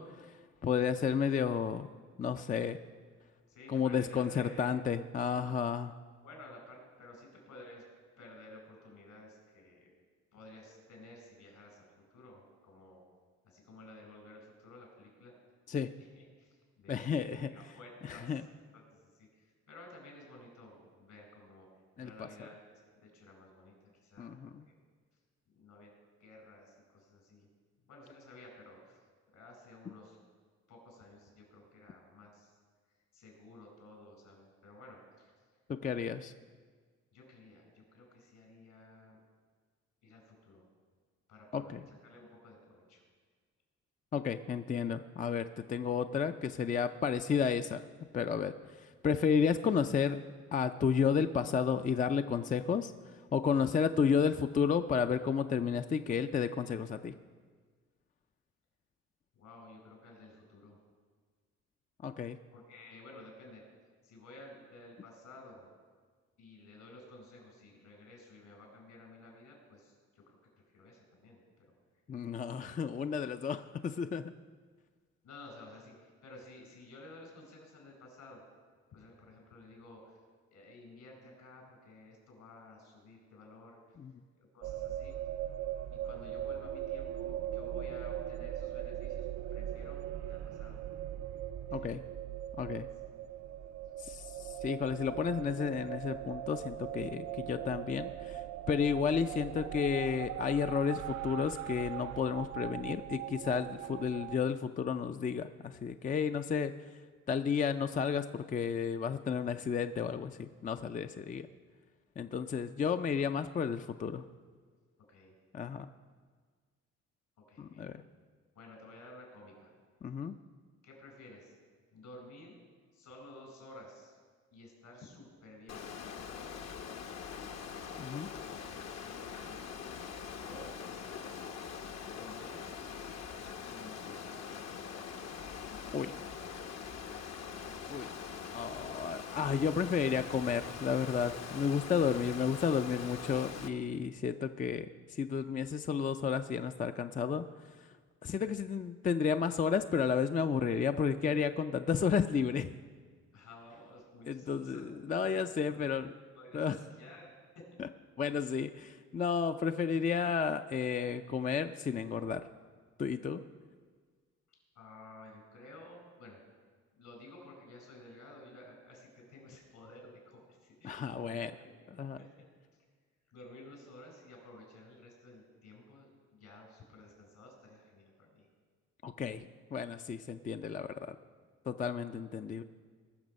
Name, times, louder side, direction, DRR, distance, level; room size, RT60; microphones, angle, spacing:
voice 1, 0.0-1.9 2.2-2.8 3.7-5.9 15.7-15.9 16.9-17.5 18.0-18.4 22.0-22.1 24.2-24.6 35.7-36.3 41.5-41.8 44.1-47.8 48.1-50.2 50.5-57.1 62.0-62.4 72.1-74.3 84.0-84.1 91.7-92.0 92.6-92.9 94.0-106.7 107.3-111.5 112.2-114.2 115.5-115.9 117.6-118.0 120.0-120.3 128.0-128.3 135.9-136.1 137.9-138.1 138.5-147.4 147.8-147.9 148.2-152.7 154.3-156.1 156.5-156.8 157.8-157.9 158.2-162.5 163.0-163.4 170.8-171.5 172.0-172.2 179.0-179.5 179.7-181.2 181.7-182.6, left 6 dB, 25° left, 9 dB, 0.4 m, -32 dB
voice 2, 3.5-4.7 6.2-7.8 8.2-9.9 10.3-13.0 13.4-15.3 16.0-21.7 22.0-22.6 22.9-24.7 25.5-25.9 26.2-27.5 27.9-29.0 29.3-30.2 30.7-32.6 33.1-35.3 37.1-39.2 40.0-40.7 41.3-43.0 48.4-48.6 59.3-60.8 62.5-63.6 64.0-65.7 66.4-71.7 75.2-78.4 78.9-80.2 80.5-83.8 84.4-85.1 86.0-90.8 91.7-91.9 111.3-111.5 115.1-115.3 117.4-117.9 118.5-119.7 120.8-121.6 121.9-122.5 122.9-124.2 124.5-126.6 128.7-130.7 132.1-132.7 133.5-134.7 153.3-155.2 155.7-156.0 156.3-157.6 164.7-166.4 166.9-171.9 172.1-172.3 173.3-178.5, left 2 dB, 80° left, 1 dB, 4.8 m, -54 dB
sound 1, 84.6-104.4, right 12 dB, 65° right, 0.5 m, -40 dB
Water, 125.7-143.7, left 7 dB, 60° left, 1.0 m, -43 dB
20.0 x 6.8 x 5.3 m, 1.5 s
cardioid pair, 90°, 30 cm